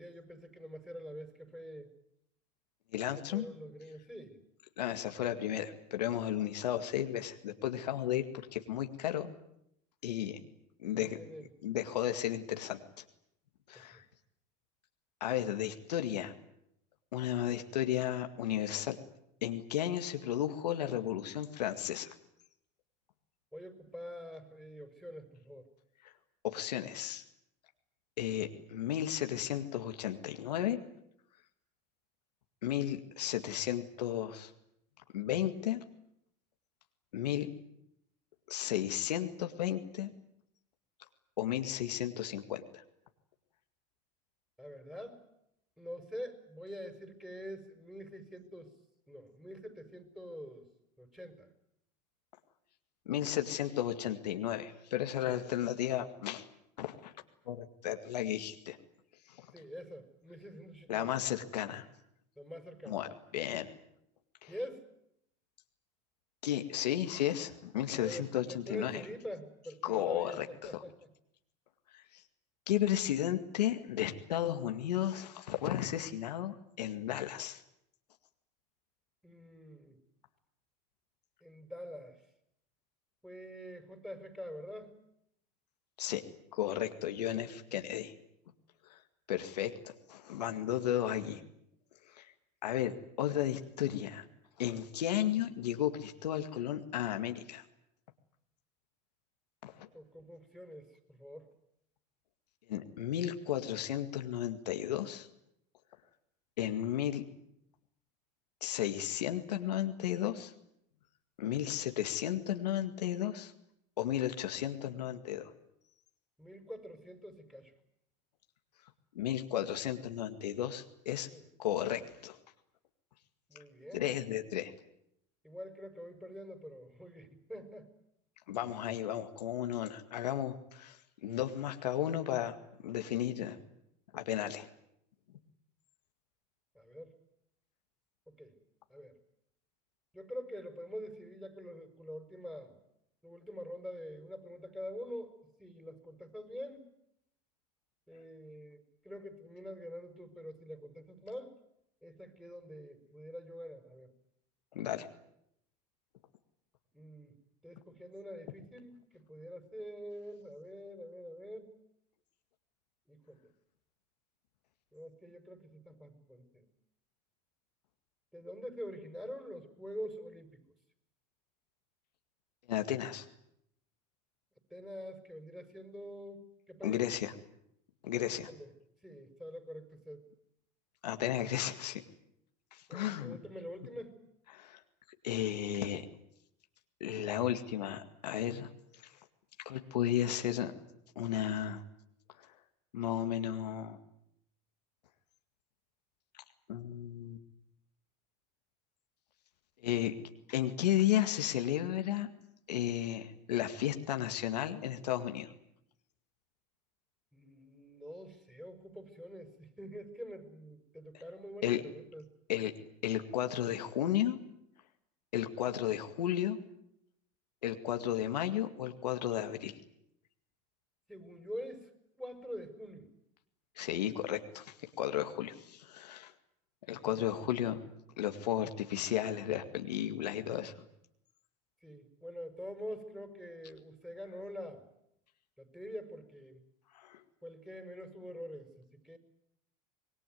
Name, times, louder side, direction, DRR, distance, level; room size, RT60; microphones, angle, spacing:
voice 1, 0.0-1.9 3.1-4.4 10.9-11.5 13.7-14.0 23.5-25.7 44.6-45.2 45.8-48.7 49.1-50.7 51.0-51.5 55.2-55.5 59.5-61.1 62.4-63.1 64.5-64.8 67.9-71.1 79.2-80.0 81.4-82.2 83.2-85.0 87.4-87.8 99.9-101.5 116.4-117.7 121.3-121.4 123.5-124.2 125.4-127.9 136.7-137.1 138.3-138.6 138.9-139.1 140.1-142.8 143.2-146.9 148.1-151.6 152.0-154.1 156.9-157.4 157.6-161.8 163.1-163.5 164.9-166.7 168.3-170.6 174.7-177.1 178.3-178.7 179.0-180.2 182.9-184.2 207.3-212.3 221.1-221.9 222.2-223.1 227.0-227.5 231.8-234.9 235.6-236.6 237.4-239.2, equal, ahead, 6 dB, 6.1 m, -46 dB
voice 2, 2.9-3.4 4.8-8.2 8.5-9.3 10.0-10.4 10.8-11.2 11.6-12.8 13.7-14.0 15.2-16.3 17.1-19.0 19.4-22.1 26.4-27.2 28.2-30.8 32.6-34.5 35.1-35.8 37.1-37.5 38.5-40.1 41.4-42.8 53.1-56.4 56.8-57.1 57.5-58.8 59.4-59.5 60.9-61.8 62.9-63.1 63.3-63.7 64.4-64.5 66.4-69.0 69.8-70.7 71.9-72.0 72.7-77.6 86.0-86.2 86.5-88.1 88.9-89.0 89.3-91.4 92.2-92.3 92.6-94.2 94.6-97.6 99.6-99.9 102.7-105.3 106.6-107.2 108.6-110.5 111.4-113.5 114.0-115.5 119.1-121.3 121.6-122.4 123.9-124.7 128.5-132.6 132.8-133.6 134.1-134.7 154.7-155.1 172.7-173.3 176.8-177.3 178.0-178.5 181.0-182.0 182.7-183.4 184.5-184.8 185.2-186.1 187.0-188.7 189.7-190.7 191.2-191.8 192.9-194.0 196.7-197.4 199.8-200.1 200.5-202.3 202.7-205.5 211.6-211.8 212.5-212.7 213.0-214.4 215.3-216.6 217.6-219.8 223.8-226.3 226.9-227.8 228.2-230.7 236.9-237.2, left 11 dB, 90° left, 6 dB, 2.1 m, -34 dB
26.0 x 21.0 x 9.5 m, 0.76 s
hypercardioid pair, 90°, 20 cm